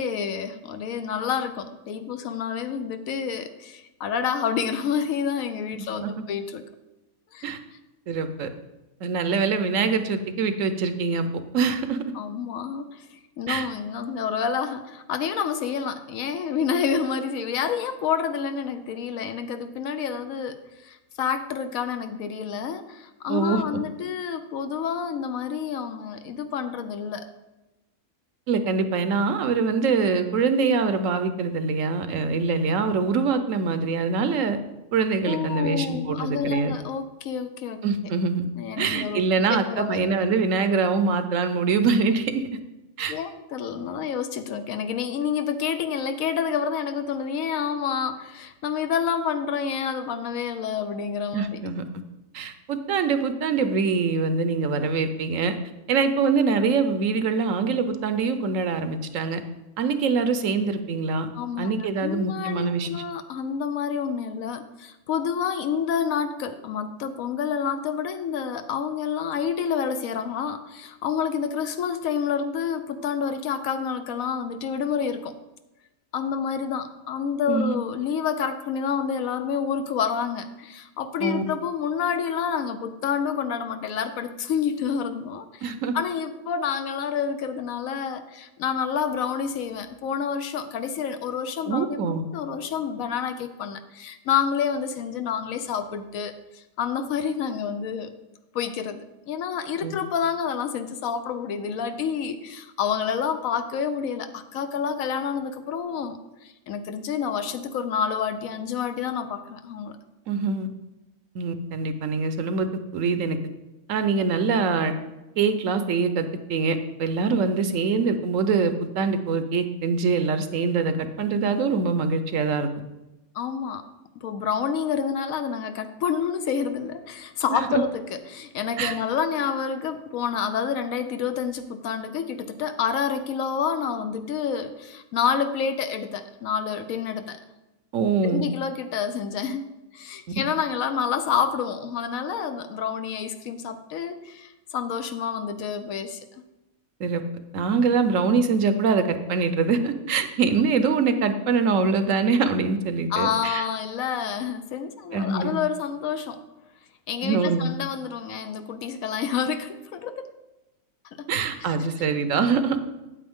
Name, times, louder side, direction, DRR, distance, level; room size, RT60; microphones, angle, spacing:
voice 1, 0.0-6.6 7.3-7.5 12.1-27.2 35.2-37.8 38.6-40.1 43.1-51.6 61.3-75.3 76.1-98.1 98.5-110.0 123.3-123.8 124.2-137.4 138.2-146.2 153.1-156.4 157.1-160.3 161.1-161.3, left 7 dB, 75° left, 10 dB, 1.0 m, -28 dB
voice 2, 5.8-6.1 7.4-7.6 8.1-8.5 9.0-11.3 11.5-12.0 13.5-13.7 23.3-23.8 28.5-34.6 34.9-36.7 37.8-38.5 38.8-42.5 43.0-43.2 51.3-51.8 52.3-55.6 55.9-59.4 59.8-61.3 61.6-63.0 77.5-77.8 81.2-81.4 85.6-85.9 91.7-92.2 99.8-99.9 110.3-110.7 111.3-112.7 112.9-113.4 113.9-114.9 115.4-122.7 127.5-127.8 128.8-128.9 137.9-138.4 147.0-147.2 147.5-153.6 155.1-155.6 157.2-157.7 161.3-162.9, right 4 dB, 70° right, 9 dB, 1.0 m, -24 dB
8.5 x 8.3 x 3.6 m, 0.99 s
omnidirectional pair, 1.5 m